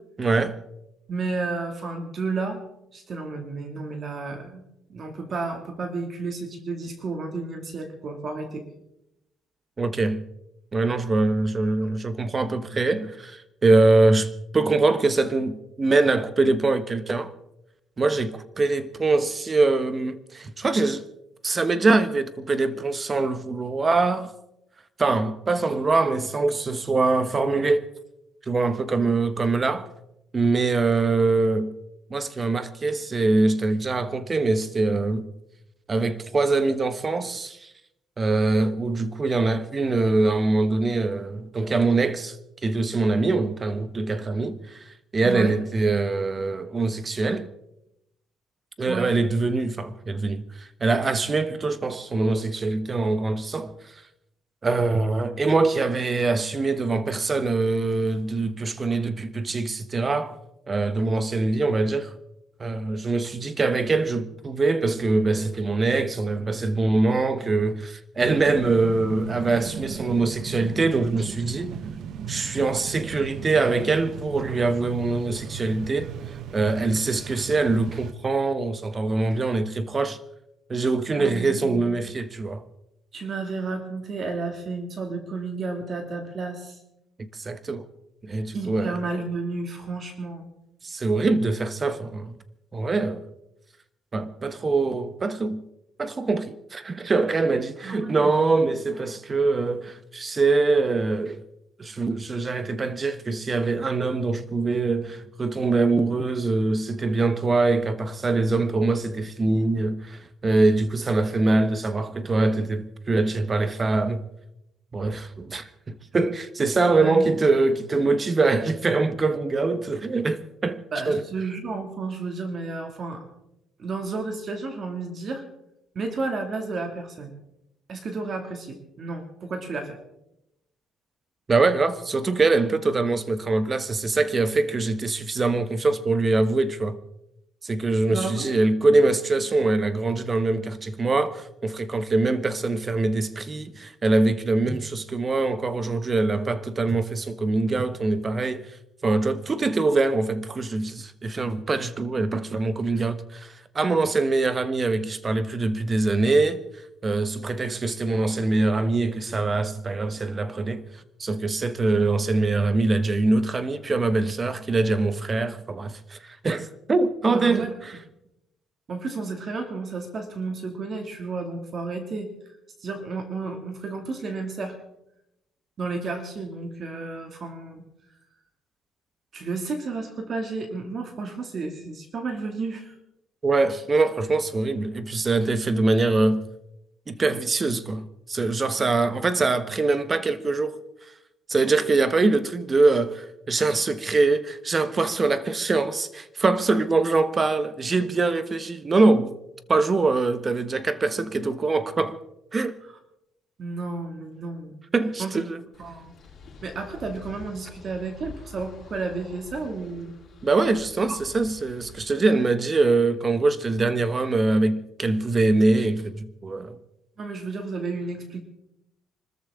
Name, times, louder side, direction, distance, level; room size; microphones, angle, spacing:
voice 1, 0.2-0.6 9.8-10.2 10.7-17.3 18.0-21.0 21.4-24.3 25.0-27.9 28.5-29.9 30.3-31.7 32.1-35.3 35.9-37.7 38.2-42.4 42.6-44.8 45.1-47.5 48.8-53.7 54.6-60.4 60.7-62.2 62.6-71.7 72.3-76.1 76.5-80.2 80.7-82.7 87.4-87.9 88.2-88.9 90.8-92.4 92.7-93.2 94.1-95.6 96.0-101.4 101.8-114.2 114.9-121.2 131.5-137.0 137.6-148.8 149.0-156.6 157.0-160.8 161.2-167.9 183.4-186.5 187.1-190.8 191.5-199.4 199.7-202.2 202.5-202.8 204.9-205.6 210.4-216.8, right 3 dB, 25° right, 1.1 m, -23 dB
voice 2, 1.1-2.6 2.9-4.6 4.9-8.6 45.2-45.6 48.9-49.1 81.2-82.0 83.1-86.8 88.5-90.5 97.8-98.3 116.9-117.3 120.9-123.2 123.8-125.4 125.9-127.3 127.9-130.0 138.1-138.5 167.3-167.7 168.9-172.3 172.8-174.7 175.8-177.8 179.3-183.0 203.6-204.7 205.2-205.4 205.8-206.2 206.6-210.2 211.1-211.2 217.2-218.4, right 3 dB, 40° right, 2.3 m, -32 dB
sound 1, 68.2-78.1, right 8 dB, 60° right, 0.9 m, -36 dB
sound 2, 205.7-212.0, left 4 dB, 45° left, 6.9 m, -47 dB
25.5 x 14.0 x 3.7 m
cardioid pair, 125°, 0 cm